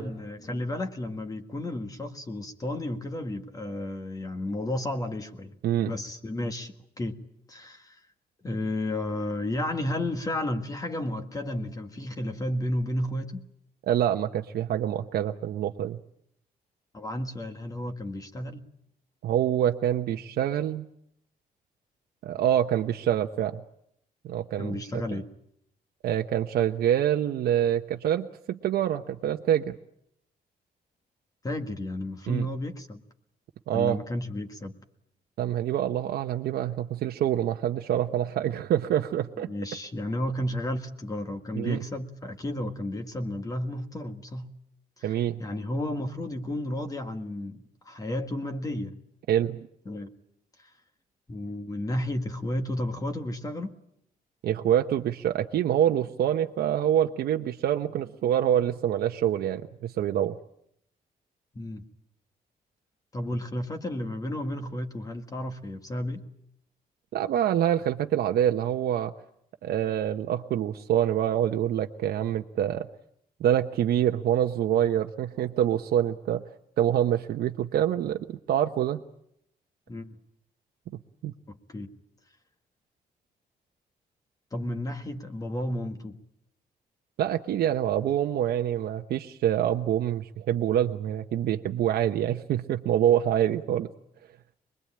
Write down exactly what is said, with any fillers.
خلي بالك لما بيكون الشخص وسطاني وكده بيبقى يعني الموضوع صعب عليه شوية، امم بس ماشي اوكي. آه، يعني هل فعلا في حاجة مؤكدة ان كان في خلافات بينه وبين اخواته؟ لا، ما كانش في حاجة مؤكدة في النقطة دي. طب عندي سؤال، هل هو كان بيشتغل؟ هو كان بيشتغل. اه كان بيشتغل فعلا. هو كان كان بيشتغل بيشتغل. ايه؟ آه كان شغال آه كان شغال في التجارة، كان شغال تاجر. تاجر، يعني المفروض ان امم هو بيكسب ولا ما اه كانش بيكسب؟ لما دي بقى الله أعلم، دي بقى تفاصيل شغله ما حدش يعرف عنها حاجة. ماشي، يعني هو كان شغال في التجارة وكان امم بيكسب، فأكيد هو كان بيكسب مبلغ محترم، صح؟ جميل. يعني هو المفروض يكون راضي عن حياته المادية. حلو. تمام. ومن ناحية إخواته، طب إخواته بيشتغلوا؟ اخواته بيشتغل اكيد، ما هو الوسطاني فهو الكبير بيشتغل، ممكن الصغير هو اللي لسه ملقاش شغل يعني لسه بيدور. مم. طب والخلافات اللي ما بينه وبين إخواته، هل تعرف هي بسبب إيه؟ لا بقى، اللي هي الخلافات العادية اللي هو آه الأخ الوسطاني بقى يقعد يقول لك يا عم أنت، ده أنا الكبير وأنا الصغير. أنت الوسطاني، أنت أنت مهمش في البيت، والكلام اللي أنت عارفه ده. مم. أوكي. طب من ناحية باباه ومامته؟ لا أكيد يعني، هو أبوه وأمه يعني ما فيش أب وأم مش بيحبوا ولادهم يعني، أكيد بيحبوه عادي يعني. الموضوع عادي خالص.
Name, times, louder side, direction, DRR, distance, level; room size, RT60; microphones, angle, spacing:
voice 1, 0.0-5.5 5.8-7.2 7.5-8.0 8.4-13.5 16.9-18.7 24.6-25.2 31.4-33.0 33.7-34.7 39.5-44.5 45.0-49.0 49.8-50.1 50.6-50.7 51.3-53.7 61.5-61.8 63.1-66.2 79.9-80.1 81.5-81.9 84.5-86.2, left 1 dB, 25° left, 5 dB, 1.8 m, -32 dB
voice 2, 13.9-16.0 19.2-20.9 22.2-23.6 24.2-25.0 26.0-29.7 32.3-32.5 33.7-34.0 35.4-39.5 41.5-41.8 45.0-45.4 49.3-49.6 54.4-60.3 67.1-69.1 69.6-72.9 73.4-76.4 76.8-79.0 81.2-81.3 87.2-93.9, right 10 dB, 85° right, 5 dB, 0.9 m, -26 dB
24.5 x 21.0 x 8.7 m, 0.73 s
cardioid pair, 145°, 16 cm